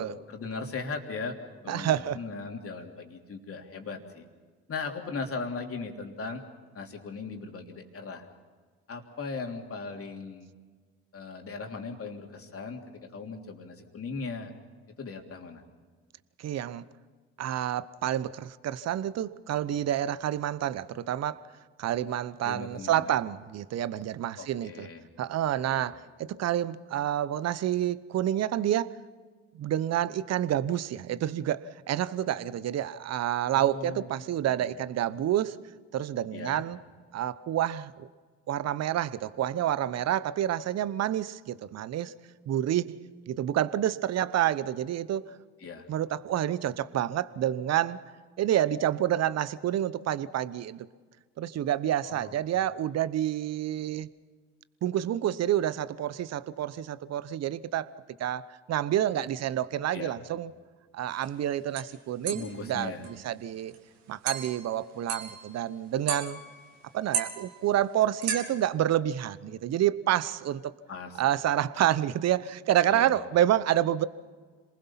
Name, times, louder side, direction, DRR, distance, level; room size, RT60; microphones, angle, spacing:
voice 1, 0.3-1.4 1.6-4.2 4.7-6.4 6.7-8.3 8.9-10.5 11.1-14.5 15.0-15.6 22.4-23.1 24.4-25.1 25.7-25.9 33.5-34.1 34.4-34.7 36.3-36.6 45.6-45.9 52.1-52.4 59.9-60.2 62.3-63.1 70.9-71.2 72.9-73.1, left 4 dB, 45° left, 2 dB, 3.3 m, -38 dB
voice 2, 1.7-2.2 16.4-16.9 17.4-21.4 21.8-24.9 25.2-28.9 29.5-35.6 35.9-36.8 37.1-38.1 38.5-42.1 42.5-43.0 43.3-45.3 45.9-48.0 48.4-50.9 51.4-54.1 54.8-57.9 58.2-60.5 60.9-63.7 64.1-66.4 66.9-70.7 71.2-74.1, right 11 dB, 55° right, 16 dB, 0.9 m, -28 dB
sound 1, 61.2-61.3 61.8-61.9 62.3-62.6 63.0-63.2 63.6-63.8 64.3-64.7 65.1-65.6 66.1-66.8 67.1-68.5, right 7 dB, 85° right, 2.3 m, -34 dB
27.0 x 20.0 x 5.8 m, 1.5 s
hypercardioid pair, 55°, 32 cm